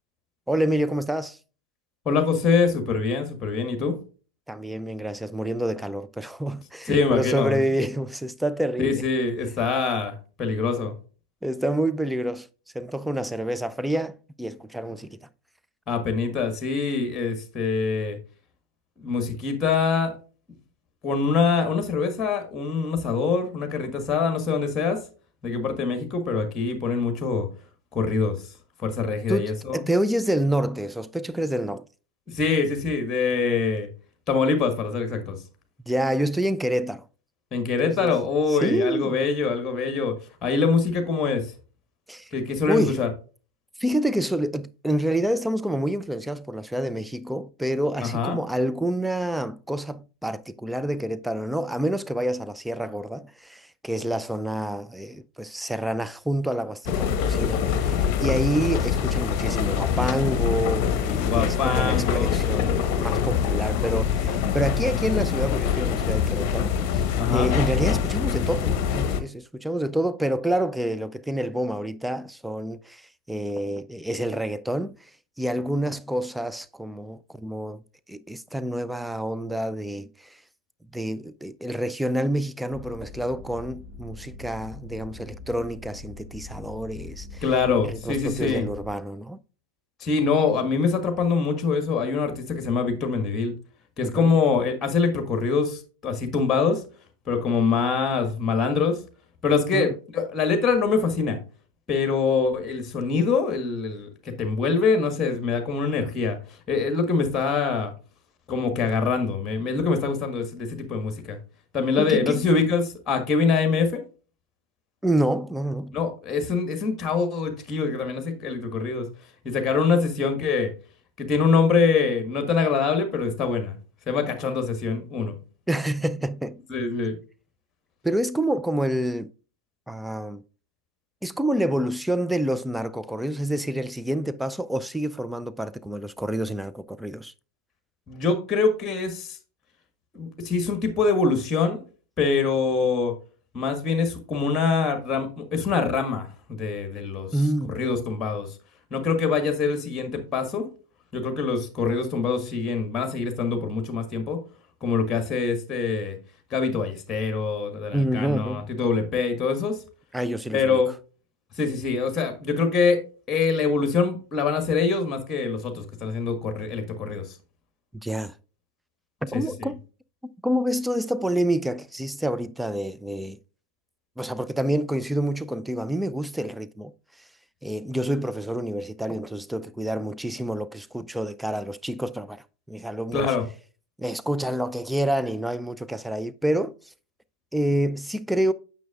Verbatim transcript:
Hola Emilio, ¿cómo estás? Hola José, súper bien, súper bien. ¿Y tú? También bien, gracias, muriendo de calor, pero, Sí, me pero imagino. sobrevivimos. Está Sí, sí, terrible, está peligroso. está muy peligroso. Se antoja una cerveza fría y escuchar musiquita. Ah, penita, sí, este, musiquita con una, una cerveza, un asador, una carnita asada, no sé dónde seas, de qué parte de México, pero aquí ponen mucho corridos, Fuerza Régida Tú y t- eso. te oyes del norte, sospecho que eres del norte. Sí, sí, sí, de Tamaulipas, para ser exactos. Ya, yo estoy en Querétaro. En Querétaro, Entonces, uy, algo sí. bello, algo bello. Ahí la música, ¿cómo es? ¿Qué, qué suelen Uy, escuchar? fíjate que sole- en realidad estamos como muy influenciados por la Ciudad de México, pero así como Ajá. alguna cosa particular de Querétaro, ¿no? A menos que vayas a la Sierra Gorda, que es la zona eh, pues serrana junto a la Huasteca Potosina, y ahí escuchan muchísimo guapango y es como la Guapango. expresión más popular, pero, pero aquí, aquí en la ciudad, porque yo estoy en la ciudad de Querétaro, eh, en Ajá. realidad escuchamos de todo, ¿no? Sí, sí, escuchamos de todo, pero claro que lo que tiene el boom ahorita son, eh, es el reggaetón y algunas cosas como, como eh, esta nueva onda de de, de- el regional mexicano, pero mezclado con música, digamos, electrónica, sintetizadores, Claro, ritmos sí, sí, propios del sí. urbano, ¿no? Sí, no, a mí me está atrapando mucho eso. Hay un artista que se llama Víctor Mendevil, que es Ujú. como, eh, hace electrocorridos así tumbados, pero como más malandros. Pero es Mm. que la letra no me fascina, pero el sonido, el, el que te envuelve, no sé, me da como una energía. Eh, Es lo que me está como que agarrando, me- me- es lo que me está gustando de ese, de ese tipo de música. También la ¿Qué, de, no sé si qué? ubicas a Kevin A M F. No, no, no, no. No, es un, es un chavo chiquillo que también hace electrocorridos. Y sacaron una sesión que, que tiene un nombre no tan agradable, pero está buena. Se llama Cachondo Sesión uno. Sí, sí. Pero es como, como el, ah, es como la evolución de los narcocorridos, es decir, el siguiente paso, o sigue formando parte como de los corridos y narcocorridos. Yo creo que es, sí es un tipo de evolución, pero más bien es como una, ram- es una rama de, de los Mm. corridos tumbados. No creo que vaya a ser el siguiente paso. Yo creo que los corridos tumbados siguen, van a seguir estando por mucho más tiempo, como lo que hace este Gabito Ballestero, Del Ujú, Arcano, ujú. Tito W P y todos esos. Ah, yo sí los ubico. Pero, sí, sí, sí. O sea, yo creo que eh, la evolución la van a hacer ellos más que los otros que están haciendo corre- electrocorridos. Ya. Sí, sí, ¿Cómo, cómo, sí. cómo ves toda esta polémica que existe ahorita de, de o sea, porque también coincido mucho contigo. A mí me gusta el ritmo. Eh, yo soy profesor universitario, entonces tengo que cuidar muchísimo lo que escucho de cara a los chicos, pero bueno, mis alumnos Claro. escuchan lo que quieran y no hay mucho que hacer ahí. Pero eh, sí creo.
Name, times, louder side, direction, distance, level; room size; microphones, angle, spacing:
voice 1, 0.5-1.4 4.5-9.0 11.4-12.5 12.7-15.2 29.3-31.8 35.9-37.1 37.8-38.2 38.5-39.2 42.1-42.3 42.7-43.0 43.8-62.7 63.0-74.9 75.4-77.8 78.1-80.4 80.9-87.4 87.8-89.4 94.0-94.3 99.7-99.9 112.0-112.5 115.0-116.0 125.7-126.6 128.0-129.3 129.9-130.4 131.2-137.3 147.3-147.8 157.9-158.6 160.1-160.8 168.0-168.3 169.2-169.8 170.2-173.4 174.2-176.9 177.6-183.3 184.0-186.7 187.5-188.5, right 1 dB, 5° right, 0.5 m, -28 dB
voice 2, 2.0-3.9 6.8-7.6 8.8-10.9 15.9-18.2 19.0-20.1 21.0-25.0 25.4-27.5 27.9-28.4 28.8-29.8 32.3-33.9 34.3-35.4 37.5-40.1 40.4-41.4 42.3-43.1 48.0-48.4 61.2-62.3 67.2-67.5 87.4-88.6 90.0-93.5 94.0-96.8 97.3-99.0 99.4-101.4 101.9-106.4 106.7-107.9 108.5-111.4 111.7-114.0 115.9-119.1 119.4-120.7 121.2-123.7 124.1-125.4 126.7-127.1 138.1-139.4 140.1-141.8 142.2-143.1 143.5-147.3 147.7-148.5 148.9-150.6 151.1-154.4 154.8-156.2 156.5-159.8 160.5-160.9 161.6-163.0 163.3-167.2 169.3-169.7 183.1-183.4, left 5 dB, 25° left, 1.6 m, -24 dB
sound 1, 56.9-69.2, left 8 dB, 45° left, 1.0 m, -24 dB
sound 2, 82.7-88.9, left 3 dB, 65° right, 4.7 m, -42 dB
9.1 x 7.2 x 2.4 m
figure-of-eight pair, 90°, 0 cm